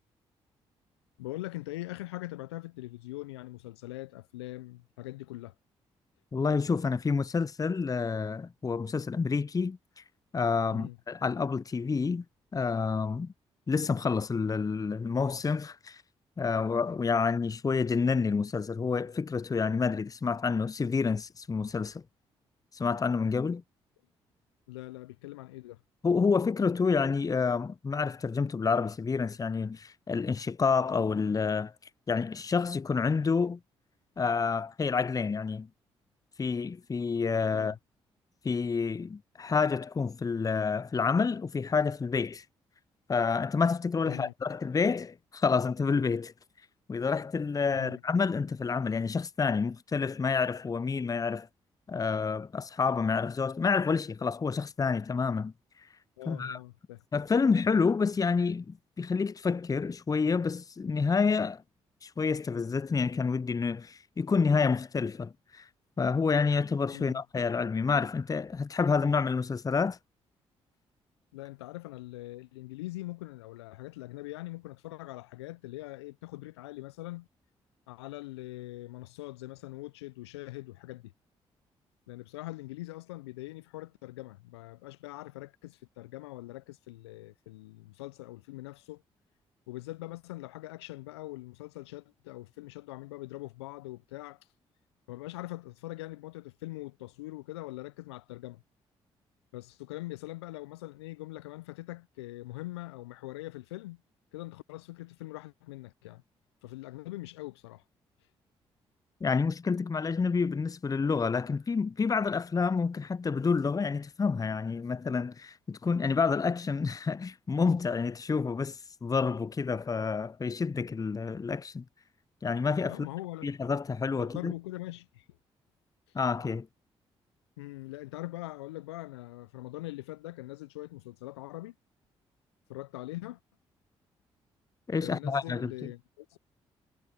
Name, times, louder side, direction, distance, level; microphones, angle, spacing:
voice 1, 1.2-5.5 10.7-11.0 24.7-25.8 37.5-37.7 44.1-44.3 47.8-48.0 56.2-57.0 66.9-67.2 71.3-77.3 77.9-81.1 82.1-89.0 89.7-94.5 95.1-98.6 99.5-104.0 104.3-106.2 106.6-107.8 122.9-123.5 124.1-125.3 127.6-131.7 132.7-133.4 135.0-136.4, left 19 dB, 85° left, 0.7 m, -42 dB
voice 2, 6.3-9.8 10.3-12.2 12.5-13.3 13.7-16.0 16.4-22.0 22.7-23.6 26.0-31.7 32.1-33.6 34.2-35.7 36.4-37.8 38.4-42.4 43.1-46.3 46.9-51.5 51.9-55.5 56.3-56.6 57.1-61.6 62.0-65.6 66.0-70.0 109.2-121.8 122.4-123.1 123.4-124.5 126.1-126.7 134.9-135.7, left 5 dB, 25° left, 0.6 m, -28 dB
hypercardioid pair, 40°, 14 cm